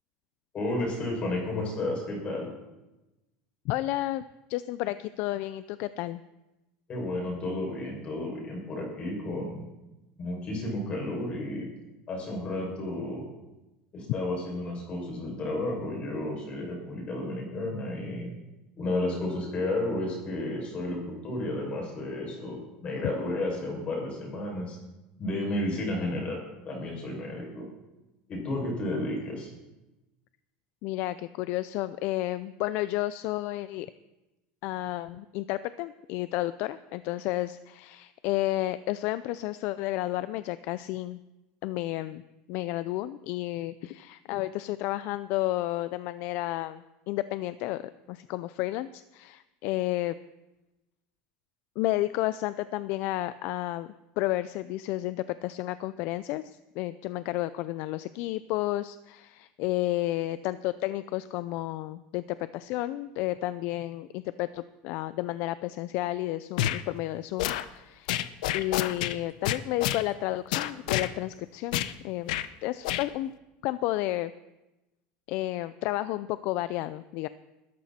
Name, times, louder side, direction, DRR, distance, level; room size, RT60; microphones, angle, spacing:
voice 1, 0.5-2.5 6.9-9.6 10.2-11.7 12.1-13.3 13.9-18.3 18.8-24.8 25.2-26.4 26.6-27.7 28.3-29.5, left 1 dB, 30° left, -1 dB, 6.4 m, -32 dB
voice 2, 3.7-4.2 4.5-6.2 30.8-33.9 34.6-41.2 41.6-42.2 42.5-50.2 51.8-53.9 54.2-68.2 68.5-73.3 73.6-74.3 75.3-77.3, left 16 dB, 55° left, 14 dB, 0.5 m, -31 dB
sound 1, 66.6-66.8 67.4-67.6 68.1-69.2 69.4-70.0 70.5-71.1 71.7-71.9 72.3-72.5 72.8-73.1, left 13 dB, 85° left, 0.8 m, -28 dB
20.0 x 14.0 x 4.3 m, 1.0 s
cardioid pair, 155°, 4 cm